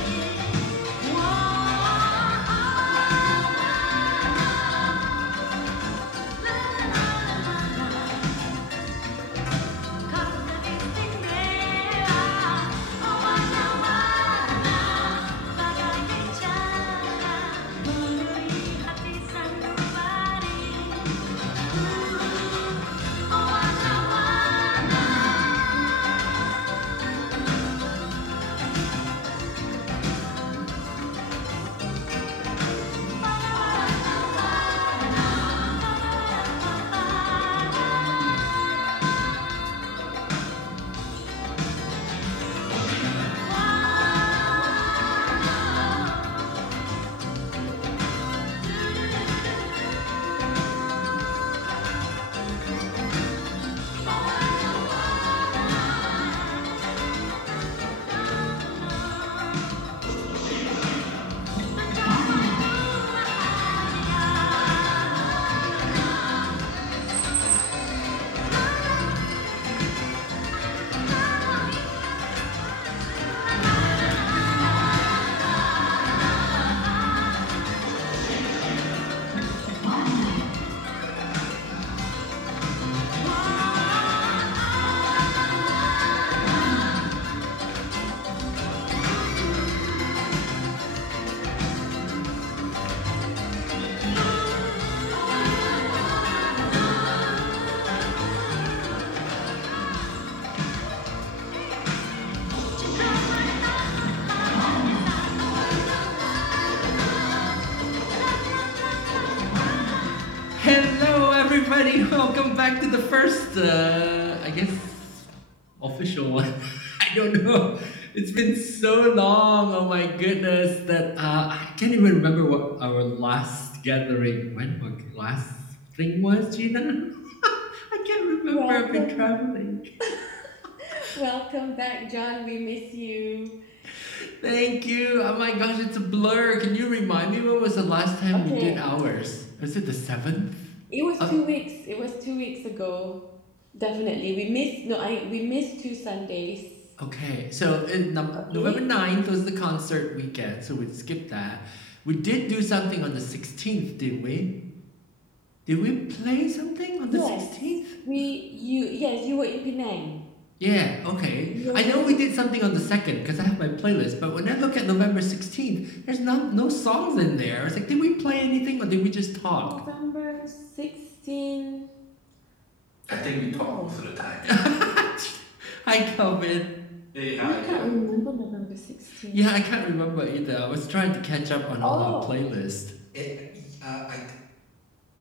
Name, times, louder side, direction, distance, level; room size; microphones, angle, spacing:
voice 1, 0.0-115.4 115.8-125.5 125.9-126.9 127.2-129.8 131.0-131.2 133.8-140.7 141.2-141.3 147.0-154.4 155.7-157.2 157.6-158.0 160.6-169.7 174.4-176.6 179.1-182.8, left 2 dB, 55° left, 0.7 m, -25 dB
sound 1, 58.2-78.0, right 7 dB, 75° right, 0.4 m, -37 dB
voice 2, 128.4-129.3 130.0-134.0 138.3-138.8 140.9-143.2 143.7-146.7 148.3-148.8 157.1-157.4 158.1-160.2 161.5-162.2 162.7-162.8 169.6-171.9 173.5-173.9 177.4-179.5 181.8-182.3, left 2 dB, 10° left, 0.4 m, -29 dB
voice 3, 173.1-174.5 177.1-177.9 183.1-184.3, left 1 dB, 85° left, 1.7 m, -32 dB
5.4 x 4.0 x 4.5 m
head